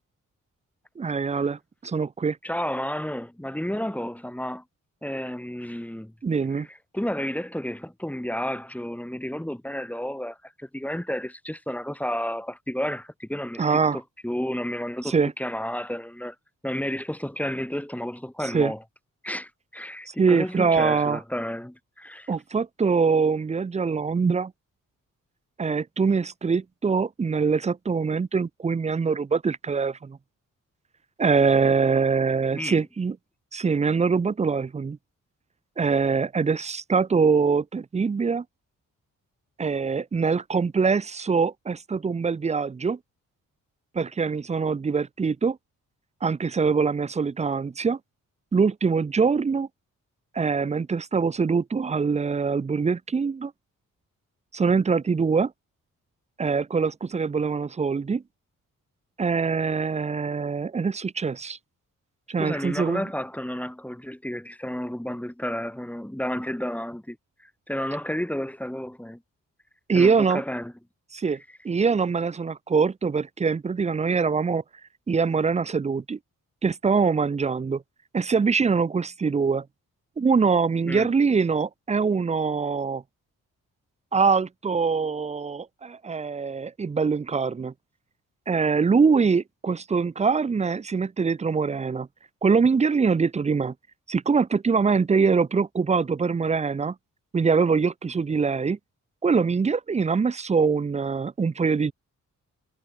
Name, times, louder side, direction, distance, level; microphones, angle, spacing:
voice 1, 1.0-2.4 6.2-6.7 13.6-14.0 15.1-15.3 18.5-18.7 20.2-21.2 22.3-24.5 25.6-30.2 31.2-33.2 33.5-35.0 35.8-38.4 39.6-43.0 43.9-45.6 46.2-48.0 48.5-49.7 50.3-53.5 54.5-55.5 56.4-58.2 59.2-61.6 62.3-63.0 69.9-70.4 71.1-71.4 71.6-74.6 75.1-76.2 76.6-77.8 78.1-79.6 80.2-83.0 84.1-87.7 88.5-92.1 92.4-93.7 94.1-96.9 97.3-98.8 99.2-101.9, right 5 dB, 20° right, 0.4 m, -23 dB
voice 2, 2.4-4.6 5.0-6.1 6.5-16.4 16.6-18.8 19.2-22.3 32.5-32.8 62.4-69.2 69.9-70.7 80.8-81.1, equal, 5° left, 2.4 m, -31 dB
cardioid pair, 60°, 33 cm